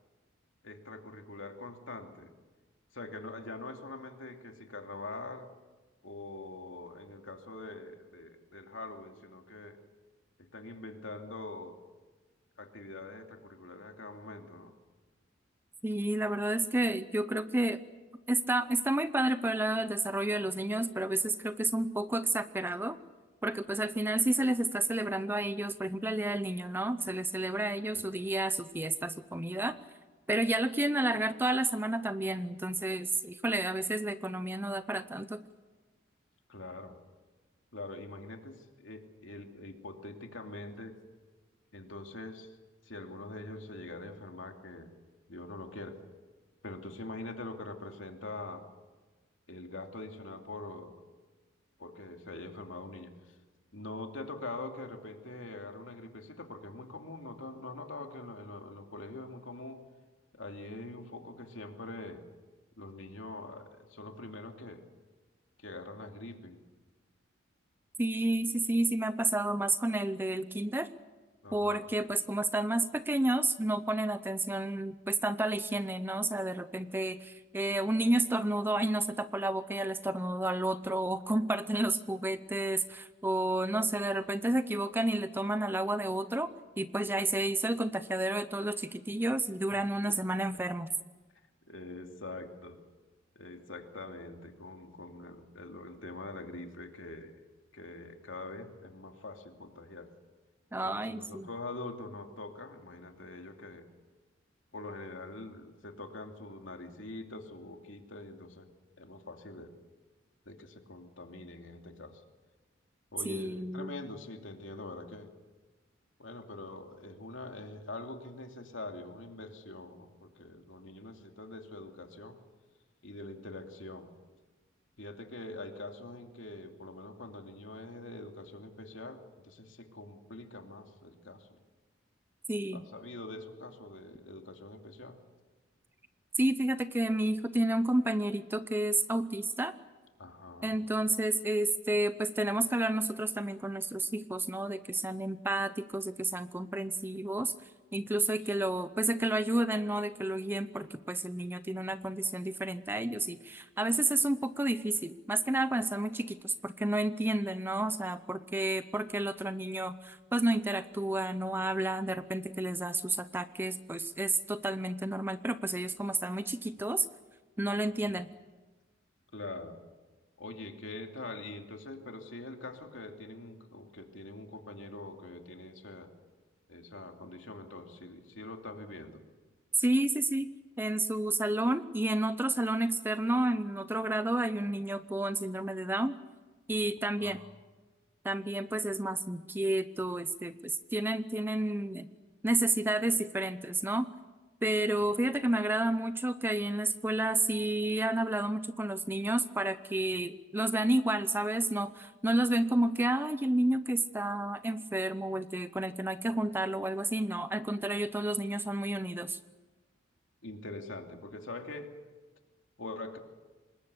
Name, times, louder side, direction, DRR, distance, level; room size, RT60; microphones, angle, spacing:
voice 1, 0.6-2.3 2.9-5.5 6.0-9.8 10.4-11.8 12.6-14.7 27.9-28.1 36.5-37.0 37.7-41.0 41.7-42.5 42.8-44.9 45.3-46.0 46.6-48.6 49.5-51.0 51.8-53.4 53.7-59.8 60.3-62.2 62.8-64.8 65.6-66.6 71.4-71.9 90.1-90.2 91.7-92.8 93.3-97.4 97.7-100.1 100.8-103.9 104.7-108.7 109.0-109.7 110.5-112.2 113.1-115.3 116.2-122.4 123.0-124.1 125.0-131.6 132.7-135.2 140.2-140.7 168.1-168.2 169.3-169.8 170.4-176.1 176.7-179.2 187.2-187.5 195.0-195.1 210.4-211.9 212.8-213.2, left 2 dB, 85° left, 4 dB, 2.7 m, -44 dB
voice 2, 15.8-17.8 18.3-23.0 23.4-29.8 30.3-35.4 68.0-70.9 71.5-86.5 86.8-90.9 100.7-101.5 113.2-113.9 132.5-132.8 136.4-139.7 140.6-147.5 147.9-167.1 167.6-168.3 179.8-186.2 186.7-187.4 188.2-192.1 192.4-194.1 194.6-209.4, right 1 dB, 10° right, 12 dB, 0.7 m, -31 dB
26.0 x 21.0 x 8.2 m, 1.3 s
head